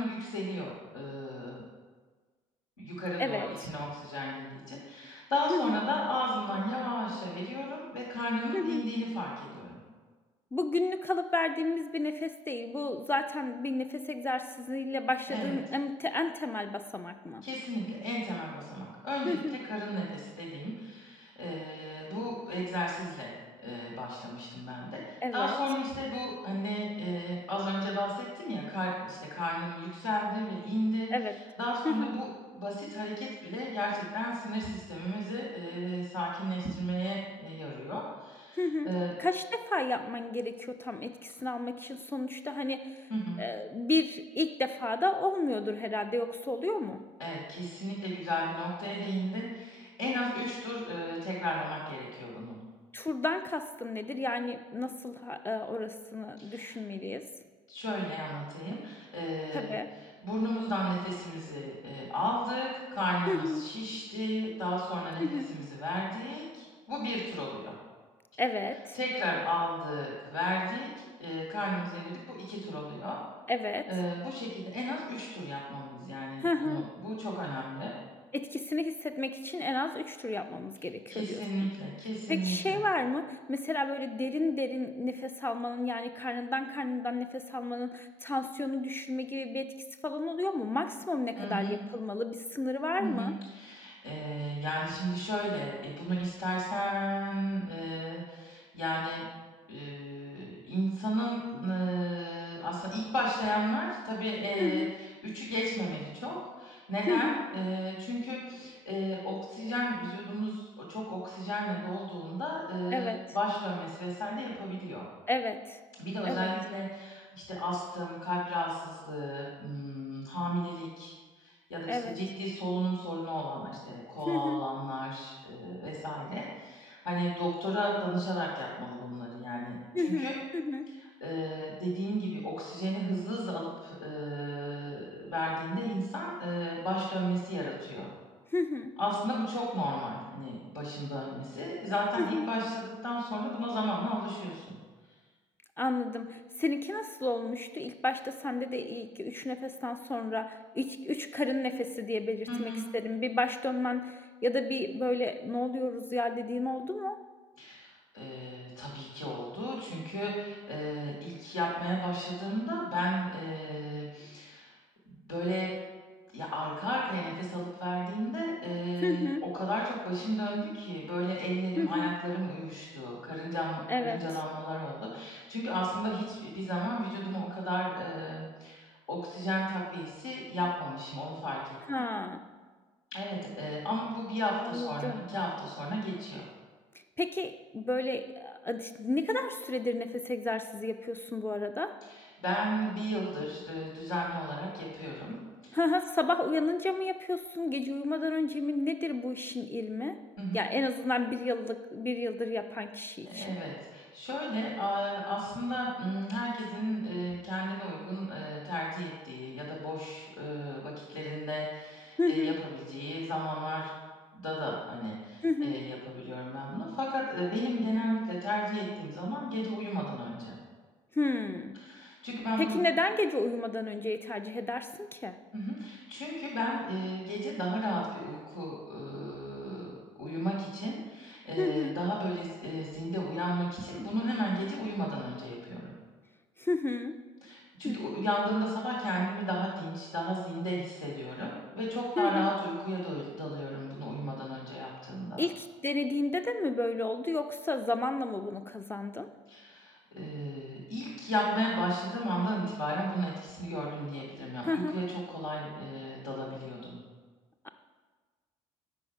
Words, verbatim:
yükseliyor, ııı, yukarı doğru Evet. içine oksijen girdiği için. Daha Hı hı. sonra da ağzımdan yavaşça veriyorum ve Hı karnımın hı. indiğini fark ediyorum. Bu günlük alıp verdiğimiz bir nefes değil. Bu zaten bir nefes egzersiziyle başladığın Evet. en te en temel basamak mı? Kesinlikle en temel basamak. Hı Öncelikle hı. karın nefesi dediğim, eee, bu egzersizle, eee, başlamıştım ben de. Daha Evet. sonra, işte, bu, hani, eee, az önce bahsettim ya, kar işte, karnım yükseldi ve indi. Evet. Daha Hı sonra hı. bu basit hareket bile gerçekten sinir sistemimizi, eee, sakinleştirmeye, eee, yarıyor. Hı hı. Eee Kaç defa yapman gerekiyor tam etkisini almak için? Sonuçta, hani, Hı hı. eee, bir ilk defada olmuyordur herhâlde, yoksa oluyor mu? Evet, kesinlikle güzel bir noktaya değindin. En az üç tur, ııı, tekrarlamak gerekiyor bunu. Turdan kastın nedir? Yani nasıl ha eee, orasını düşünmeliyiz? Şöyle anlatayım. Eee, Tabii. burnumuzdan nefesimizi, eee, aldık, Hı karnımız hı. şişti, daha sonra Hı hı. nefesimizi verdik. Bu bir tur oluyor. Evet. Tekrar aldık, verdik, eee, karnımıza indirdik. Bu iki tur oluyor. Evet. Eee, bu şekilde en az üç tur yapmalıyız, yani, Hı hı. bunu. Bu çok önemli. Etkisini hissetmek için en az üç tur yapmamız gerekiyor diyorsun. Kesinlikle, Peki, şey kesinlikle. var mı? Mesela, böyle, derin derin nefes almanın, yani, karnından karnından nefes almanın tansiyonu düşürme gibi bir etkisi falan oluyor mu? Maksimum ne Hı kadar hı. yapılmalı? Bir sınırı var Hı hı. mı? Eee, yani, şimdi şöyle, eee, bunu istersen, eee, yani, eee, insanın, ııı, aslında ilk başlayanlar tabii, Hı eee, hı. üçü geçmemeli çok. Hı Neden? hı. Eee, çünkü, eee, oksijen vücudumuz o çok oksijenle dolduğunda, ııı, Evet. baş dönmesi vs. de yapabiliyor. Evet. Bir de Evet. özellikle, işte, astım, kalp rahatsızlığı, ımm, hamilelik ya da, işte, Evet. ciddi solunum sorunu olanlar, işte, Hı koa hı. olanlar, eee, vs. hani, doktora danışarak yapmalı bunları, yani. Hı hı. Çünkü, Hı hı. eee, dediğim gibi oksijeni hızlı hızlı alıp, ııı, verdiğinde insan, eee, baş dönmesi yaratıyor. Hı hı. Aslında bu çok normal, hani, başın dönmesi. Hı Zaten ilk hı. başladıktan sonra buna zamanla alışıyorsun. Anladım. Seninki nasıl olmuştu? İlk başta sende de ilk üç nefesten sonra ilk üç karın nefesi diye Hı belirtmek hı. isterim. Bir baş dönmen ya da bir, böyle, "Ne oluyoruz ya?" dediğin oldu mu? Eee, tabii ki oldu. Çünkü, eee, ilk yapmaya başladığımda ben, eee, böyle, ya, arka arkaya nefes alıp verdiğimde, Hı eee, hı. o kadar çok başım döndü ki, böyle, Hı ellerim, hı. ayaklarım uyuştu, karıncam Evet. karıncalanmalar oldu. Çünkü aslında hiçbir zaman vücuduma o kadar, eee, oksijen takviyesi yapmamışım, onu fark ettim. Ha. Evet, eee, ama bu bir hafta sonra, Anladım. iki hafta sonra geçiyor. Peki, böyle, aaa, ne kadar süredir nefes egzersizi yapıyorsun bu arada? Ben bir yıldır, eee, düzenli olarak yapıyorum. Hı hı. Sabah uyanınca mı yapıyorsun, gece uyumadan önce mi? Nedir bu işin ilmi? Hı hı. Ya, en azından bir yıllık bir yıldır yapan kişi için. Evet. Şöyle, aaa, aslında, ımm, herkesin, eee, kendine uygun, eee, tercih ettiği ya da boş, ııı, vakitlerinde, Hı eee, hı. yapabileceği zamanlarda da, hani, Hı eee, hı. yapabiliyorum ben bunu. Fakat, eee, benim genellikle tercih ettiğim zaman gece uyumadan önce. Hımm. Çünkü ben Peki, bunu neden gece uyumadan önceyi tercih edersin ki? Hı hı. Çünkü ben, eee, gece daha rahat bir uyku, ııı, uyumak için, Hı eee, hı. daha, böyle, z eee, zinde uyanmak için bunu hemen gece uyumadan önce yapıyorum. Hı hı. Hıh. Çünkü u uyandığımda sabah kendimi daha dinç, daha zinde hissediyorum ve çok Hı daha hı. rahat uykuya doyul dalıyorum bunu uyumadan önce yaptığımda. İlk denediğinde de mi böyle oldu yoksa zamanla mı bunu kazandın? Eee, ilk yapmaya başladığım andan itibaren bunun etkisini gördüm diyebilirim. Ya, Hı hı. uykuya çok kolay, eee, dalabiliyordum. A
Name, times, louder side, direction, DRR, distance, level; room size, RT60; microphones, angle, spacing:
voice 1, 0.0-1.6 2.8-9.8 15.3-15.6 17.4-23.3 23.6-39.1 43.1-43.4 47.2-52.6 56.4-56.8 57.7-67.7 68.9-73.2 73.9-77.9 81.1-82.8 91.4-91.7 93.0-99.2 99.7-115.1 116.0-130.3 130.9-138.1 139.0-144.8 152.5-152.8 157.6-164.8 165.1-165.8 166.3-169.3 169.5-182.1 183.1-186.5 192.0-195.7 200.4-200.6 203.2-213.9 214.3-220.6 221.8-222.8 225.5-235.9 237.4-245.4 249.5-257.0, equal, 85° left, -4 dB, 0.8 m, -34 dB
voice 2, 8.5-8.9 10.5-17.4 19.3-19.6 25.2-25.6 31.1-31.3 31.8-32.1 38.6-38.9 39.2-43.1 43.4-47.0 52.9-57.3 59.5-59.9 63.3-63.7 65.2-65.5 68.4-69.0 73.5-73.9 76.4-76.8 78.3-81.4 82.3-89.7 90.0-93.3 104.6-104.9 107.1-107.4 112.9-113.2 115.3-115.8 116.2-116.5 121.9-122.1 124.3-124.6 129.9-130.9 138.5-138.9 142.2-142.5 145.8-157.2 169.0-169.4 171.8-172.1 173.9-174.2 181.9-182.4 184.6-185.2 187.2-192.0 195.7-200.2 200.5-203.6 212.2-212.6 215.4-215.8 221.1-221.8 222.6-225.4 231.6-232.0 236.6-237.2 237.8-238.0 242.2-242.5 245.4-249.3 254.6-255.0, left 2 dB, 15° left, 7 dB, 0.4 m, -32 dB
5.2 x 4.8 x 4.7 m, 1.4 s
figure-of-eight pair, 50°, 17 cm